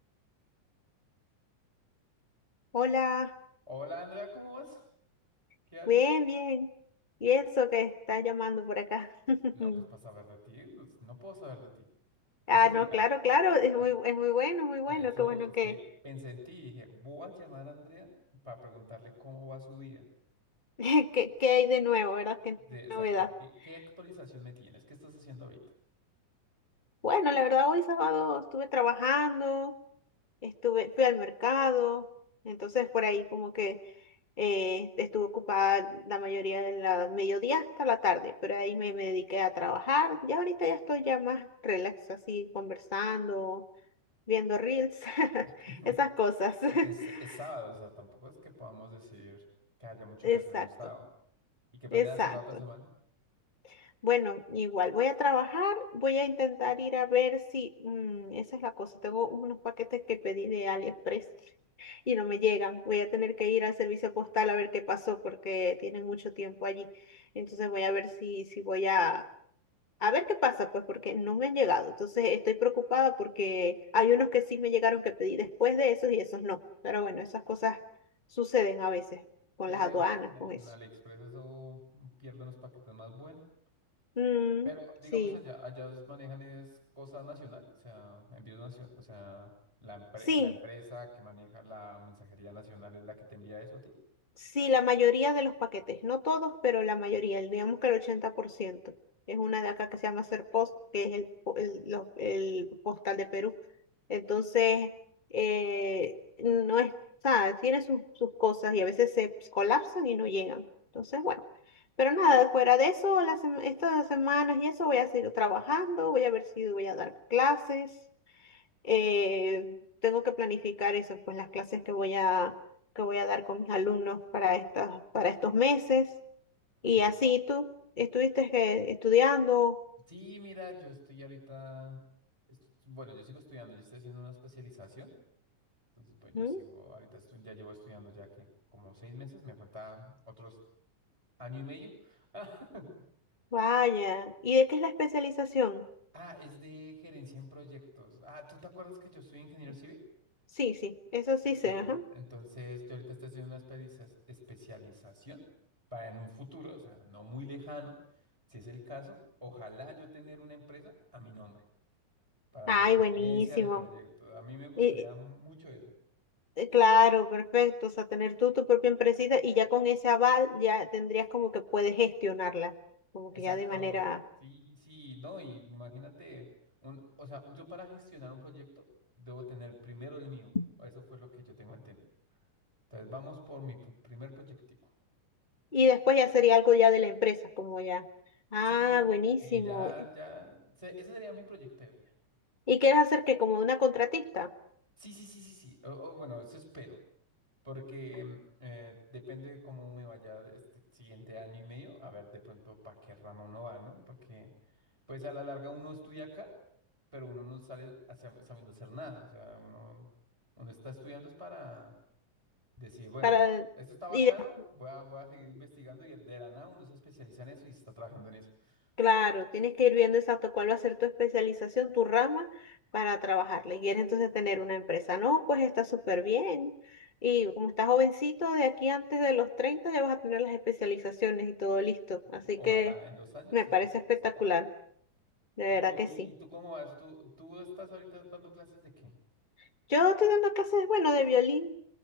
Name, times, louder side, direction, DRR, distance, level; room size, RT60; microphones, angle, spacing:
voice 1, 2.7-3.3 5.9-6.7 7.2-9.9 12.5-15.7 20.8-22.6 22.9-23.3 27.0-29.8 30.4-32.1 32.4-33.8 34.4-43.6 44.3-45.5 45.9-47.2 50.2-50.7 51.9-52.4 54.0-61.3 61.8-66.9 67.3-69.2 70.0-77.8 78.4-79.2 79.6-80.6 84.2-84.7 85.1-85.4 90.3-90.5 94.4-98.9 99.3-103.6 104.1-104.9 105.3-106.9 107.2-110.7 110.9-111.4 112.0-117.9 118.8-119.8 120.0-122.6 122.9-126.1 126.8-127.7 128.0-129.8 136.3-136.6 143.5-145.9 150.6-152.0 162.7-163.8 164.8-165.1 166.6-172.7 173.1-174.2 180.5-180.7 185.7-188.1 188.5-189.9 192.7-194.5 213.2-213.6 214.1-214.3 219.0-226.8 227.2-232.9 233.5-234.7 235.6-236.3 239.9-241.7, left 6 dB, 35° left, 8 dB, 0.7 m, -28 dB
voice 2, 3.7-4.8 5.7-6.0 9.5-11.9 12.5-13.0 13.8-13.9 14.9-18.1 18.4-20.1 22.7-25.6 45.4-46.0 46.7-49.4 49.8-51.1 51.8-52.9 79.6-80.0 80.3-83.4 84.6-89.5 89.8-94.0 126.9-127.1 130.1-132.0 132.5-132.6 132.8-135.1 136.0-138.5 138.7-140.6 141.4-142.9 146.1-150.0 151.6-155.4 155.9-157.9 158.5-161.6 162.5-165.9 173.3-174.1 174.4-176.5 176.8-178.9 179.2-182.0 182.9-184.6 188.6-189.0 189.4-192.0 195.0-197.0 197.6-200.6 200.9-204.5 205.1-206.5 207.1-210.1 210.6-211.9 212.8-213.3 213.8-218.8 232.6-233.6 234.2-234.4 235.8-239.1, left 2 dB, 10° right, 3 dB, 6.8 m, -46 dB
26.5 x 25.5 x 8.2 m, 0.64 s
omnidirectional pair, 3.6 m